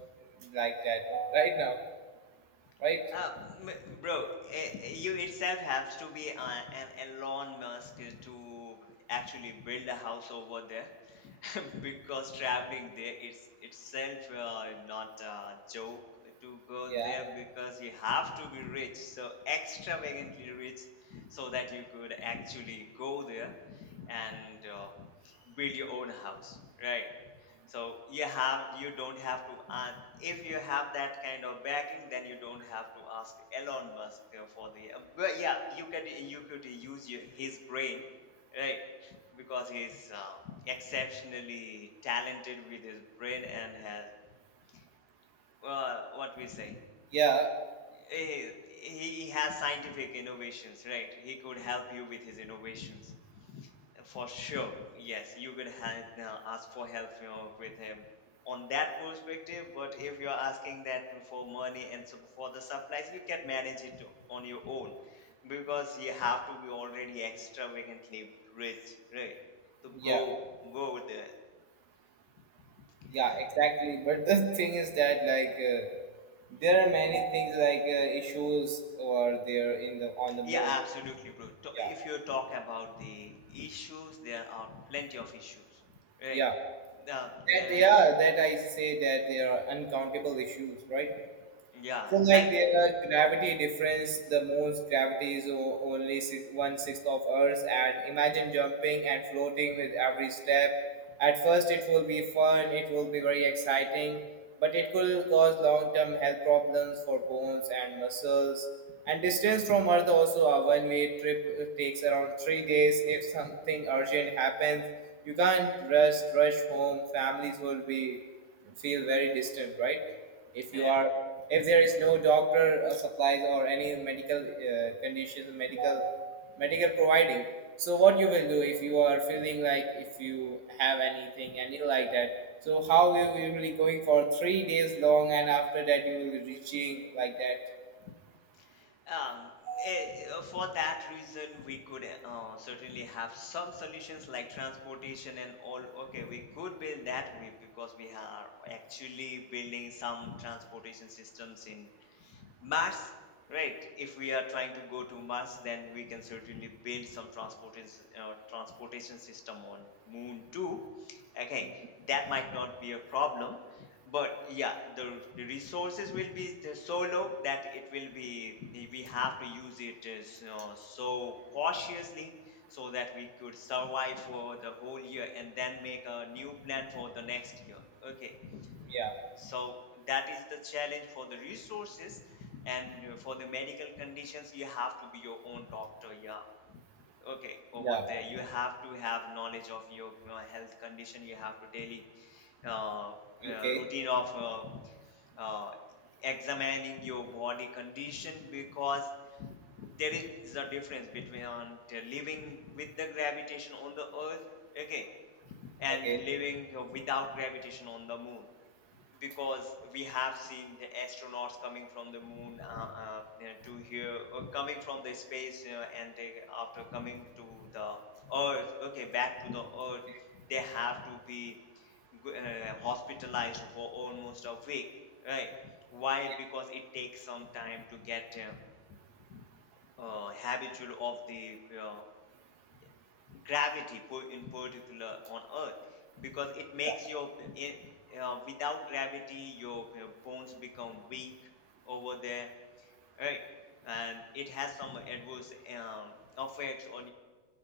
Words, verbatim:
like that right now, right? Uh, m- bro, eh, eh, you itself have to be uh, an Elon Musk to actually build a house over there, because traveling there it's itself uh, not a joke to go Yeah, there, because you have to be rich, so extravagantly rich, so that you could actually go there and uh, build your own house, right? So you have you don't have to uh, if you have that kind of backing, then you don't have to ask Elon Musk uh, for the uh, but yeah, you could you could use your, his brain, right? Because he's uh, exceptionally talented with his brain and has uh, what we say, yeah, he, he has scientific innovations, right? He could help you with his innovations for sure. Yes, you could have uh, ask for help, you know, with him on that perspective. But if you're asking that for money and so for the supplies, you can manage it on your own, because you have to be already extravagantly rich, right, to yeah. go go there. Yeah, exactly. But the thing is that like uh, there are many things like uh, issues or there in the on the Yeah, moon. absolutely, bro. To- Yeah, If you talk about the issues, there are plenty of issues, right? yeah. The, That the yeah, that I say that there are uncountable issues, right? Yeah, So like like there are gravity difference. The moon's gravity is o- only six, one sixth of Earth's, and imagine jumping and floating with every step. At first, it will be fun. It will be very exciting, but it will cause long-term health problems for bones and muscles. And distance from Earth also a one-way trip uh, takes around three days. If something urgent happens, you can't rush rush home. Families will be feel very distant, right? If you are, if there is no doctor uh, supplies or any medical uh, conditions, medical medical providing. So what you will do if you are feeling like if you have anything anything like that? So how you will be going for three days long, and after that you will be reaching like that? um eh, uh, for that reason we could uh, certainly have some solutions like transportation and all. Okay, we could build that way, because we are actually building some transportation systems in Mars, right? If we are trying to go to Mars, then we can certainly build some transportation uh, transportation system on Moon too. Okay, that might not be a problem, but yeah, the, the resources will be the so low that it will be we have to use it as uh, so cautiously, so that we could survive for the whole year and then make a new plan for the next year. Okay, Yeah, so that is the challenge for the resources. And uh, for the medical conditions, you have to be your own doctor, yeah. Okay, over there yeah, you have to have knowledge of your, you know, health condition. You have to daily uh, uh, routine okay, of uh, uh, examining your body condition, because there is a difference between on the living with the gravitation on the earth, okay, and okay, living uh, without gravitation on the moon. Because we have seen the astronauts coming from the moon uh, uh, you know, to here, uh, coming from the space, you know, and they, after coming to the earth, okay, back to the earth, they have to be g- uh, hospitalized for almost a week, right? Why? Because it takes some time to get uh, uh, habitual of the uh, gravity po- in particular on earth, because it makes yeah, your i- uh, without gravity your, your bones become weak over there, right? And it has some adverse um, effects on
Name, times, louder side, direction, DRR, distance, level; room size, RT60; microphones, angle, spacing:
voice 1, 0.4-1.8 2.8-3.0 16.9-17.2 47.1-47.5 69.9-70.2 73.1-75.9 76.6-80.7 81.7-81.9 86.3-86.5 87.5-91.1 92.1-100.7 101.2-104.2 104.6-108.7 109.1-114.8 115.3-118.2 118.8-120.0 120.5-121.1 121.5-126.2 126.6-127.4 127.8-132.3 132.7-137.6 139.7-139.9 178.9-179.1 187.8-188.0 193.4-193.8 206.0-206.2 236.9-237.0, right 5 dB, 65° right, 5 dB, 3.0 m, -28 dB
voice 2, 3.1-13.4 13.7-27.1 27.7-38.0 38.5-44.1 44.7-44.8 45.6-46.8 48.1-53.7 54.0-58.1 58.5-69.3 69.8-71.3 73.0-73.4 80.3-85.8 86.2-86.4 87.0-87.8 91.7-92.5 120.7-121.0 138.7-139.5 139.8-151.9 152.2-153.1 153.5-179.0 179.4-179.8 180.1-186.4 186.7-186.8 187.2-193.1 193.4-194.9 195.4-195.8 196.2-199.1 199.4-199.5 199.8-204.4 204.7-205.1 205.5-208.5 209.2-220.0 220.3-221.6 222.1-224.8 225.2-225.5 225.9-228.6 229.3-229.4 230.0-232.1 233.3-235.7 236.2-237.8 238.1-241.3 241.9-242.5 243.2-243.4 243.8-247.1, left 6 dB, 80° left, 5 dB, 4.0 m, -39 dB
30.0 x 16.0 x 5.4 m, 1.4 s
omnidirectional pair, 4.8 m